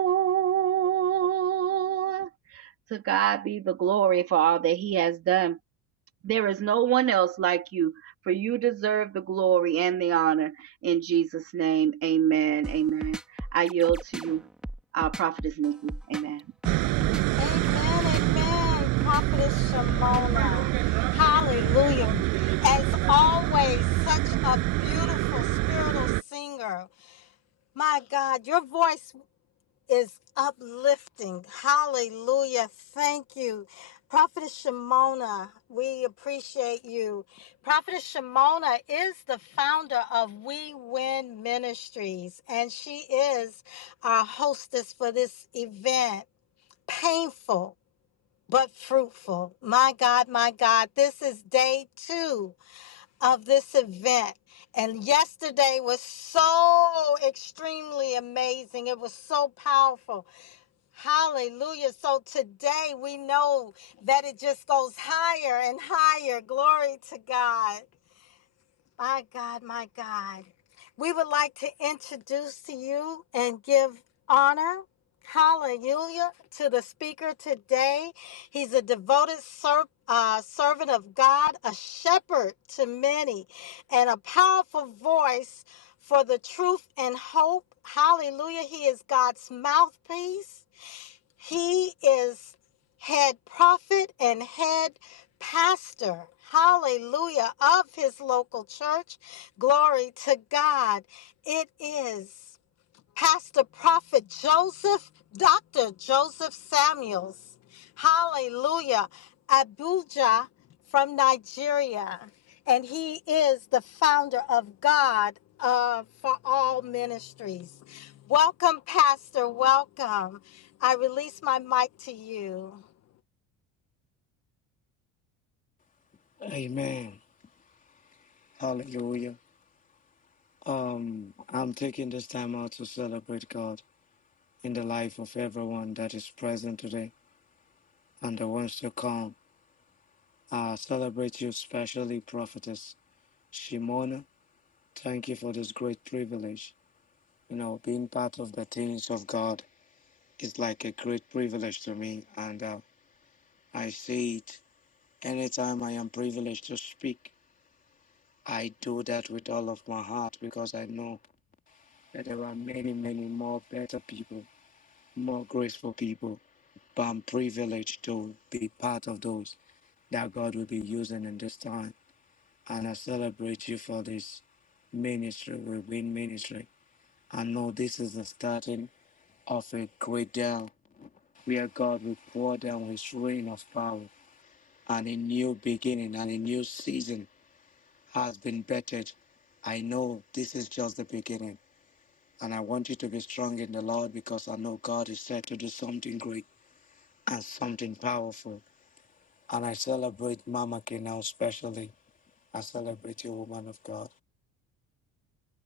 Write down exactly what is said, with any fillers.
To God be the glory for all that he has done. There is no one else like you, for you deserve the glory and the honor. In Jesus' name, amen. Amen. I yield to you, our Prophetess Nikki. Amen. Amen, amen. Prophetess Shimona. Hallelujah. As always, such a beautiful spiritual singer. My God, your voice is uplifting. Hallelujah. Thank you. Prophetess Shimona, we appreciate you. Prophetess Shimona is the founder of We Win Ministries, and she is our hostess for this event. Painful, but fruitful. My God, my God, this is day two of this event. And yesterday was so extremely amazing. It was so powerful. Hallelujah. So today we know that it just goes higher and higher. Glory to God. My God, my God. We would like to introduce to you and give honor, hallelujah, to the speaker today. He's a devoted servant. Uh, servant of God, a shepherd to many, and a powerful voice for the truth and hope. Hallelujah. He is God's mouthpiece. He is head prophet and head pastor. Hallelujah. Of his local church. Glory to God. It is Pastor Prophet Joseph, Doctor Joseph Samuels. Hallelujah. Abuja from Nigeria, and he is the founder of God uh, for All Ministries. Welcome, Pastor, welcome. I release my mic to you. Amen. Hallelujah. Um, I'm taking this time out to celebrate God in the life of everyone that is present today and the ones to come. I celebrate you, especially Prophetess Shimona. Thank you for this great privilege. You know, being part of the things of God is like a great privilege to me, and uh, I say it anytime I am privileged to speak. I do that with all of my heart because I know that there are many, many more better people, more graceful people, but I'm privileged to be part of those that God will be using in this time. And I celebrate you for this ministry, We Win Ministry. I know this is the starting of a great day where God will pour down his rain of power, and a new beginning and a new season has been bettered. I know this is just the beginning, and I want you to be strong in the Lord because I know God is set to do something great and something powerful. And I celebrate Mama K now especially. I celebrate you, woman of God.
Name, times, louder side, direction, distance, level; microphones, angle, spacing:
voice 1, 0.0-5.6 6.2-7.9 8.3-13.2 13.5-14.4 14.9-16.4, right 10 dB, 45° right, 2.8 m, -25 dB
sound 1, 12.6-20.4, right 1 dB, ahead, 2.3 m, -37 dB
sound 2, 16.6-26.2, right 21 dB, 75° right, 6.6 m, -25 dB
voice 2, 17.4-26.9 27.8-29.0 29.9-30.1 30.4-32.7 33.0-46.2 46.9-47.7 48.5-60.5 61.0-67.8 69.0-70.4 71.0-74.0 74.3-74.8 75.2-85.8 86.1-90.4 90.8-91.1 91.4-92.3 93.0-102.3 103.2-105.1 105.3-107.3 107.7-110.5 110.9-112.3 112.7-115.3 115.6-120.4 120.8-122.8, left 12 dB, 50° left, 1.5 m, -26 dB
voice 3, 126.4-127.2 128.5-129.4 130.6-133.8 134.6-137.1 138.2-139.3 140.5-142.9 143.5-144.2 145.0-146.7 147.5-149.7 150.4-152.8 153.7-154.6 155.2-157.2 158.4-161.2 161.7-166.4 167.0-169.6 170.1-171.9 172.7-174.4 174.9-176.7 177.3-178.9 179.5-180.7 181.0-181.1 181.3-187.3 188.1-189.1 189.6-191.6 192.4-196.4 197.0-198.6 199.5-201.9 202.5-204.1, left 6 dB, 25° left, 3.4 m, -34 dB
cardioid pair, 160°, 34 cm